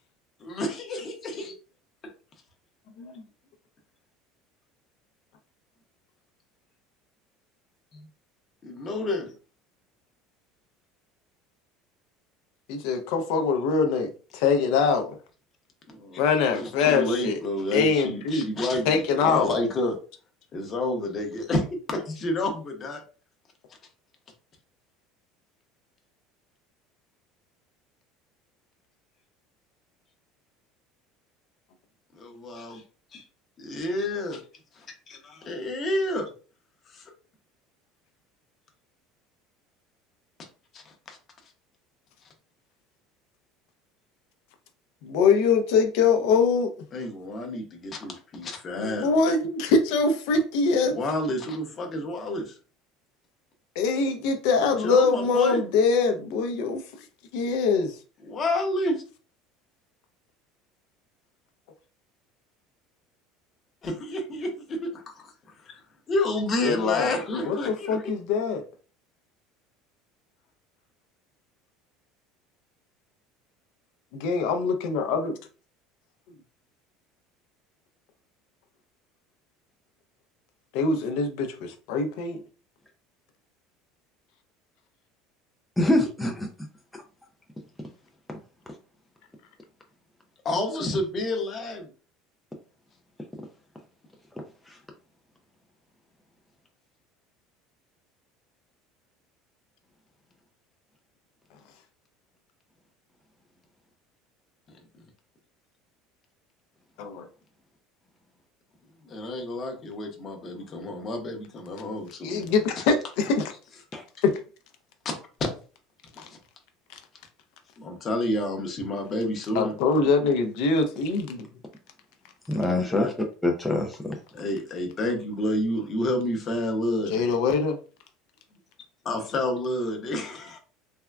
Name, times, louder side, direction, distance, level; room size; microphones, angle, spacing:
voice 1, 0.4-1.5 2.0-2.1 7.9-8.0 8.6-9.3 15.9-16.2 16.5-20.0 20.5-23.0 32.1-32.8 33.1-33.2 33.6-34.4 34.7-36.3 36.9-37.1 40.7-41.2 46.9-49.1 50.9-52.6 54.8-55.6 58.2-59.0 63.8-68.1 90.4-91.9 109.0-112.5 115.0-115.1 115.4-115.5 116.1-116.4 117.8-119.7 122.7-123.1 124.3-127.4 129.0-130.6, left 1 dB, 25° left, 0.7 m, -30 dB
voice 2, 12.7-15.1 16.2-17.4 17.7-18.5 18.9-19.5 45.0-46.7 48.8-51.0 53.8-56.8 57.3-57.9 66.6-67.1 67.4-68.6 74.1-75.4 80.7-82.4 107.0-107.3 112.2-113.5 114.2-114.3 119.5-121.5 127.1-127.8, left 4 dB, 70° left, 0.4 m, -23 dB
voice 3, 85.8-86.5 86.9-87.0 94.7-94.8 113.9-114.0 122.5-123.1 123.4-124.2, left 1 dB, 5° left, 0.3 m, -25 dB
3.4 x 2.1 x 2.2 m
cardioid pair, 160°, 0 cm